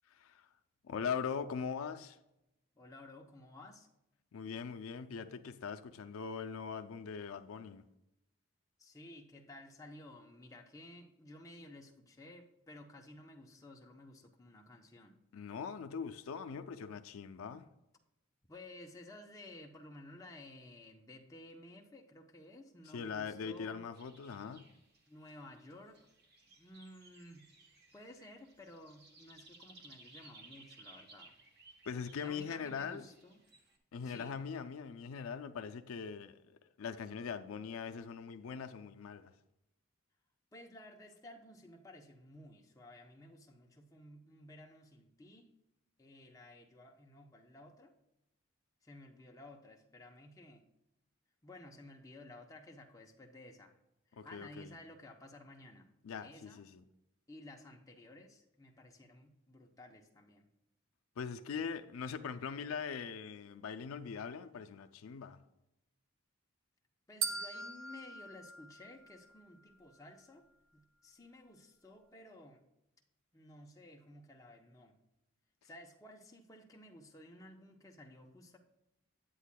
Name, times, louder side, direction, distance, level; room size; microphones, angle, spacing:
voice 1, 0.1-0.4 0.8-2.2 4.3-7.8 15.3-17.7 22.9-24.7 31.9-33.1 33.9-36.4 36.8-39.3 54.1-54.7 56.0-56.8 61.2-65.4, left 6 dB, 80° left, 0.4 m, -41 dB
voice 2, 2.7-3.9 8.8-15.2 18.5-23.9 25.1-26.1 26.4-27.5 27.9-31.3 32.2-33.4 34.0-34.4 40.5-45.5 46.0-47.9 48.8-50.7 51.4-53.8 54.1-55.9 56.2-56.6 57.3-60.5 67.1-70.5 70.7-72.6 73.3-75.0 75.6-78.6, left 1 dB, 15° left, 0.7 m, -54 dB
sound 1, 23.9-33.8, right 3 dB, 50° right, 1.0 m, -60 dB
sound 2, 67.2-69.5, right 6 dB, 65° right, 0.6 m, -41 dB
9.8 x 8.2 x 2.2 m
head